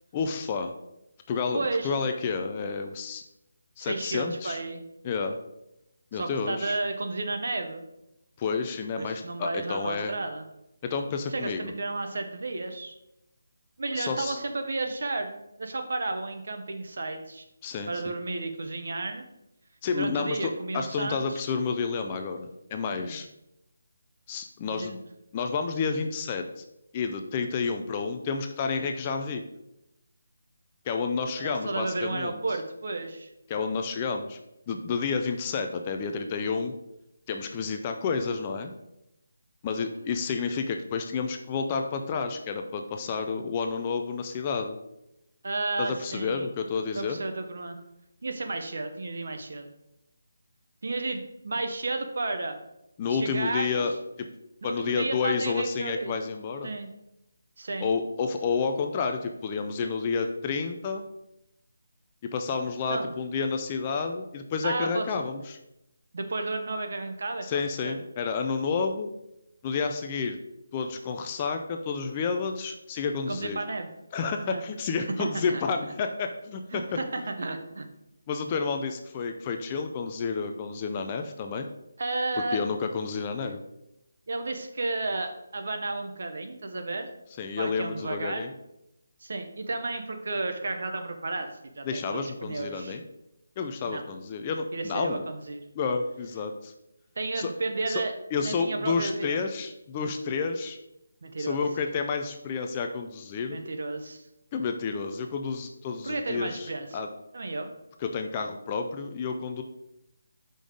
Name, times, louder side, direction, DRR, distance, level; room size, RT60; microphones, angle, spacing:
voice 1, 0.1-0.7 1.3-3.2 3.8-4.6 5.0-5.4 6.1-6.8 8.4-10.2 10.8-11.7 14.0-14.4 17.6-17.9 19.8-23.3 24.3-25.0 25.3-26.6 26.9-29.4 30.9-32.4 33.5-34.4 34.7-36.7 37.3-38.7 39.6-44.8 45.8-47.2 53.0-53.9 54.2-54.3 54.6-56.7 57.8-61.0 62.2-65.6 67.4-69.1 69.6-70.4 70.7-73.6 74.1-76.8 78.3-81.7 82.3-83.6 87.4-88.5 91.8-93.0 93.6-95.2 95.8-96.7 97.4-97.5 97.9-98.0 98.3-100.8 101.4-103.6 104.5-107.1 108.0-109.6, left 5 dB, 20° left, 5 dB, 0.3 m, -30 dB
voice 2, 1.5-2.1 3.8-4.8 6.1-7.8 9.0-10.5 11.3-13.0 13.8-17.4 17.9-19.2 20.0-21.4 23.0-23.2 24.7-24.9 31.3-33.3 45.4-46.5 46.9-47.8 48.2-49.7 50.8-51.2 51.4-52.6 53.1-53.8 54.6-56.1 56.6-56.9 57.6-57.9 62.9-63.1 64.6-65.0 66.1-68.0 73.3-73.9 74.4-74.6 75.2-75.6 76.7-77.9 82.0-82.6 84.3-87.1 87.6-88.4 89.2-91.5 91.7-93.0 93.8-94.0 94.7-95.6 97.2-98.1 98.4-99.4 101.2-101.6 103.4-104.3 106.0-106.9 107.3-107.7, right 2 dB, 55° right, 5 dB, 1.0 m, -32 dB
6.4 x 5.2 x 3.8 m, 0.87 s
hypercardioid pair, 175°, 0 cm